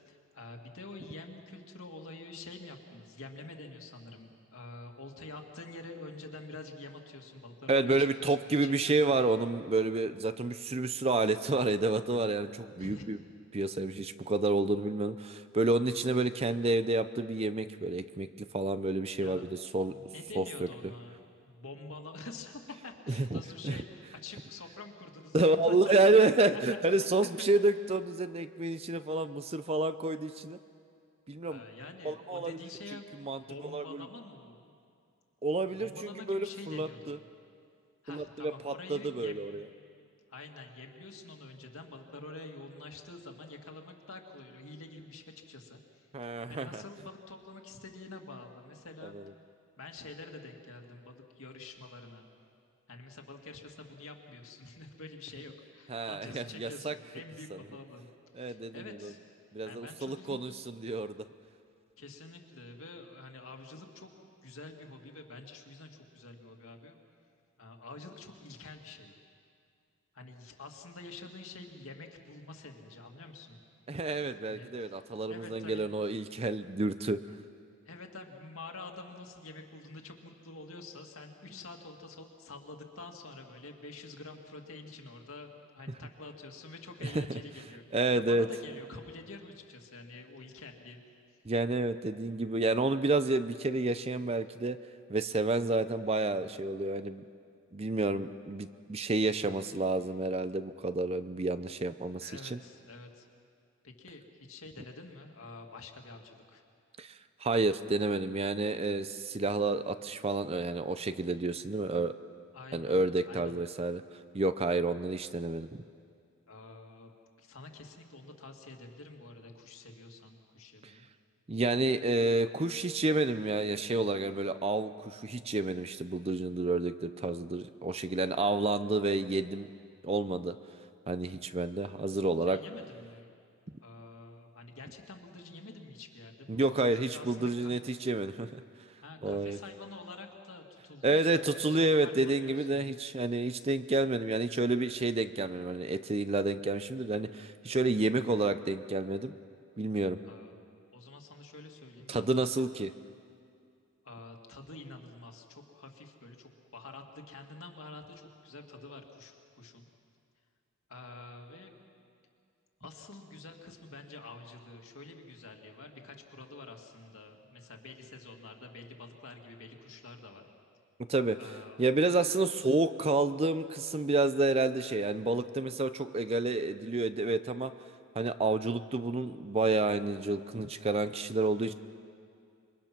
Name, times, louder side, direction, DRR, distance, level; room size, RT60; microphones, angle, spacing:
voice 1, 0.1-9.2 12.8-13.1 19.2-19.5 19.8-21.2 21.4-27.1 27.6-27.7 31.5-33.0 33.4-34.7 35.7-37.2 38.0-39.7 40.3-46.1 46.5-49.2 49.8-52.2 52.9-58.1 58.4-59.2 59.6-60.6 62.0-64.1 64.4-67.0 67.6-69.1 70.1-73.6 74.1-75.0 75.3-75.8 77.9-91.0 102.2-103.3 103.8-106.6 112.5-113.6 116.5-121.1 132.5-133.3 133.8-136.9 137.1-137.8 139.0-142.9 147.9-148.2 150.3-150.5 150.9-152.7 154.0-159.9 160.9-161.8 162.8-170.5 171.4-171.8, left 3 dB, 80° left, 3 dB, 2.1 m, -47 dB
voice 2, 7.7-13.2 13.5-18.3 18.5-19.4 19.7-19.9 20.4-20.7 23.1-23.8 25.3-30.6 31.3-31.6 32.0-32.6 33.2-33.4 33.7-34.0 35.4-37.2 38.1-39.6 46.1-46.8 49.1-49.2 55.9-56.9 58.4-59.1 59.5-61.2 73.9-77.2 87.0-87.4 87.9-88.5 91.5-94.8 95.1-97.2 97.7-102.6 107.0-107.1 107.4-112.1 112.7-114.0 114.3-115.8 121.5-129.7 130.0-130.6 131.1-132.6 136.5-138.6 139.2-139.6 141.0-149.3 149.8-150.2 152.1-152.9 171.1-171.4 171.8-177.7 178.2-181.7, right 2 dB, 30° right, 12 dB, 0.5 m, -29 dB
27.5 x 23.0 x 6.0 m, 2.3 s
head